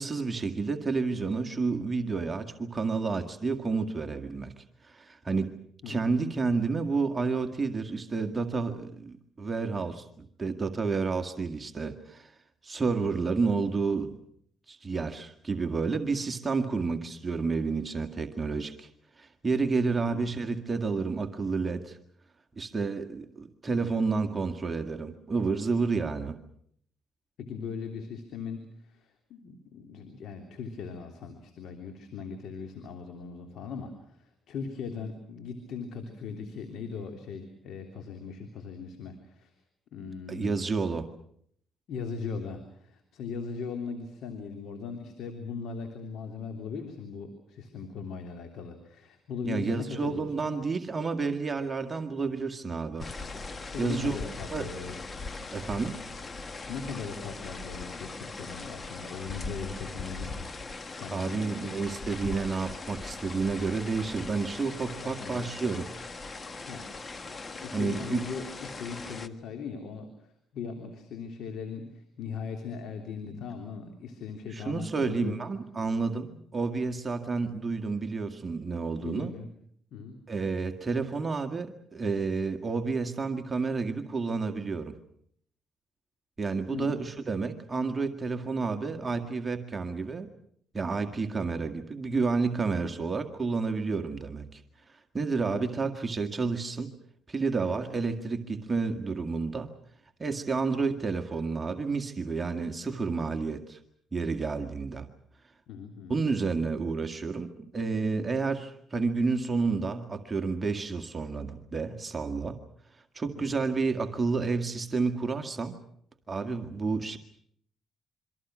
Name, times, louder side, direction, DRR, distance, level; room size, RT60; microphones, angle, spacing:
voice 1, 0.0-5.5 5.9-12.3 12.6-14.2 14.7-18.9 19.2-22.0 22.6-26.4 40.3-41.1 49.4-53.1 53.8-54.2 54.5-54.7 55.5-56.0 61.1-65.9 67.7-68.2 74.5-79.3 80.3-85.0 86.4-90.3 90.7-94.6 95.1-96.9 97.3-99.7 100.2-103.8 104.1-105.1 106.1-112.6 113.1-115.8 116.3-117.2, right 4 dB, 25° right, 5 dB, 1.9 m, -30 dB
voice 2, 20.0-20.3 27.4-39.5 39.9-40.6 41.9-50.5 53.7-54.9 56.7-61.7 64.9-65.5 66.7-66.9 67.5-70.1 70.5-75.3 79.0-79.5 79.9-80.2 86.7-87.1 95.4-95.6 105.7-106.2 113.4-113.7, left 5 dB, 75° left, 5 dB, 3.2 m, -39 dB
sound 1, 53.0-69.3, left 3 dB, 35° left, 1.5 m, -40 dB
27.0 x 24.5 x 6.2 m, 0.65 s
cardioid pair, 90°, 0 cm